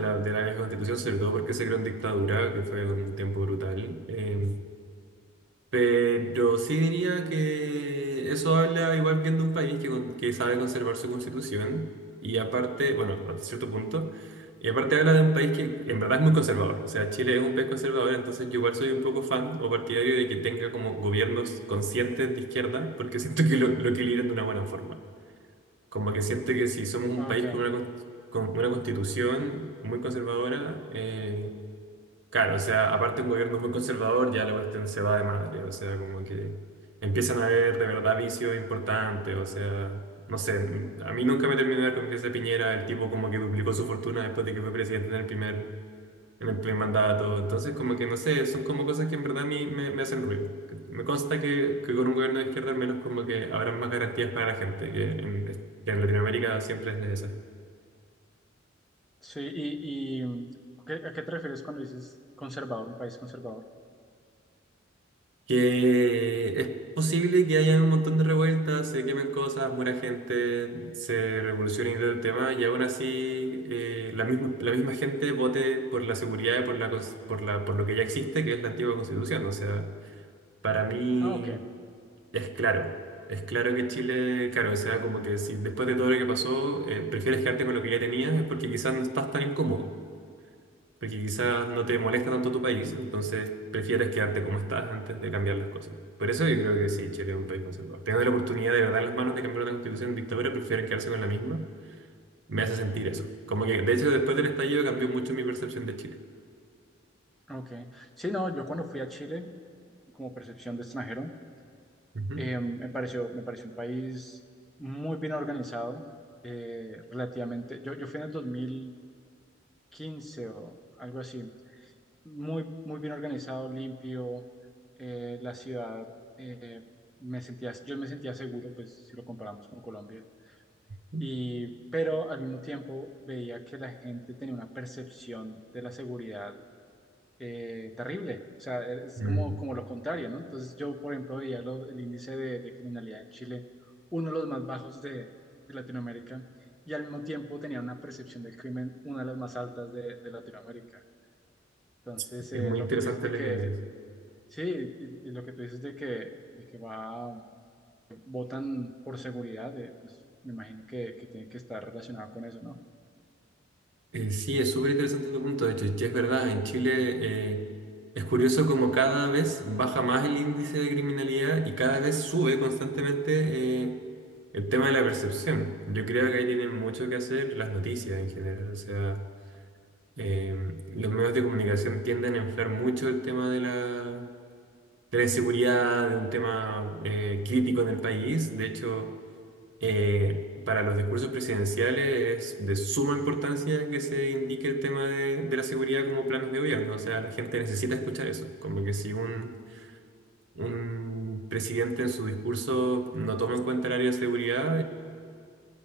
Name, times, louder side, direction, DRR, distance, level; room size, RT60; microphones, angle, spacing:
voice 1, 0.0-4.6 5.7-11.9 12.2-14.2 14.6-25.0 25.9-27.9 28.3-31.6 32.3-36.5 37.0-40.0 40.3-45.7 46.4-55.6 55.9-57.4 65.5-79.9 80.6-81.6 82.3-82.9 83.3-89.9 91.0-101.7 102.5-106.1 112.1-112.5 131.1-131.3 139.2-139.5 152.5-153.7 164.1-167.7 168.2-174.1 174.5-179.2 180.2-184.4 185.1-189.1 189.8-199.5 200.6-204.8, right 3 dB, 65° right, 7 dB, 0.8 m, -28 dB
voice 2, 27.2-27.6 59.2-60.5 60.9-63.6 81.2-81.6 107.5-109.5 110.1-111.3 112.4-114.4 114.8-116.0 116.4-118.9 119.9-121.5 121.8-121.9 122.2-124.4 125.0-126.1 126.4-126.8 127.2-130.6 131.2-136.6 137.4-143.6 144.1-145.3 145.7-146.4 146.9-151.0 152.1-153.7 154.5-157.4 158.1-160.1 160.4-162.8, right 1 dB, ahead, 4 dB, 0.7 m, -37 dB
19.0 x 8.5 x 5.6 m, 2.3 s
head